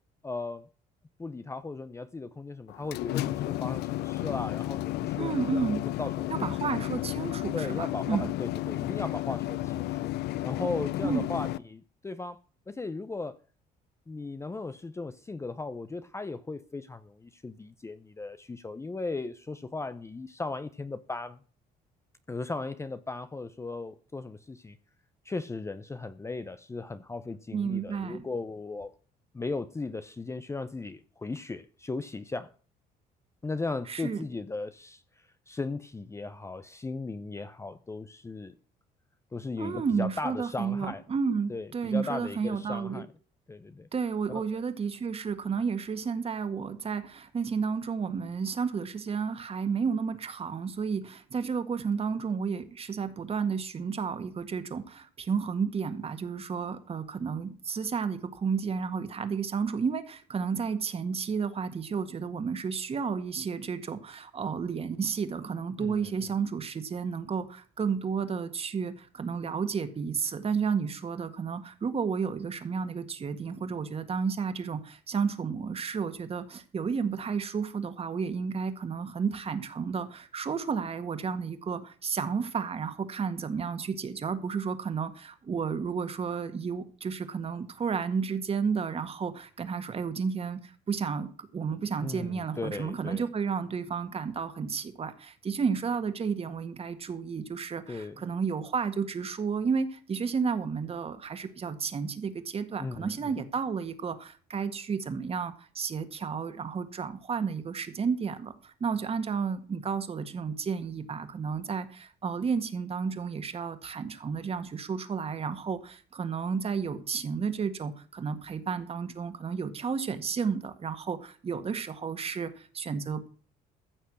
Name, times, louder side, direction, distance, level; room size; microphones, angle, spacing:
voice 1, 0.2-0.7 1.2-6.5 7.5-10.1 10.4-12.4 12.7-13.4 14.1-21.4 22.3-24.8 25.2-28.9 29.3-32.5 33.4-35.0 35.5-38.5 39.3-41.0 41.5-43.1 43.5-43.9 44.3-44.4 65.8-66.3 92.0-93.3 97.9-98.3 102.8-103.3, left 3 dB, 15° left, 0.7 m, -37 dB
sound 1, 2.7-11.6, left 16 dB, 75° left, 0.6 m, -32 dB
voice 2, 5.2-5.8 6.3-8.3 11.0-11.2 27.5-28.2 33.9-34.3 39.6-43.0 43.9-123.3, right 6 dB, 35° right, 1.8 m, -32 dB
15.0 x 6.5 x 6.4 m
cardioid pair, 110°, 17 cm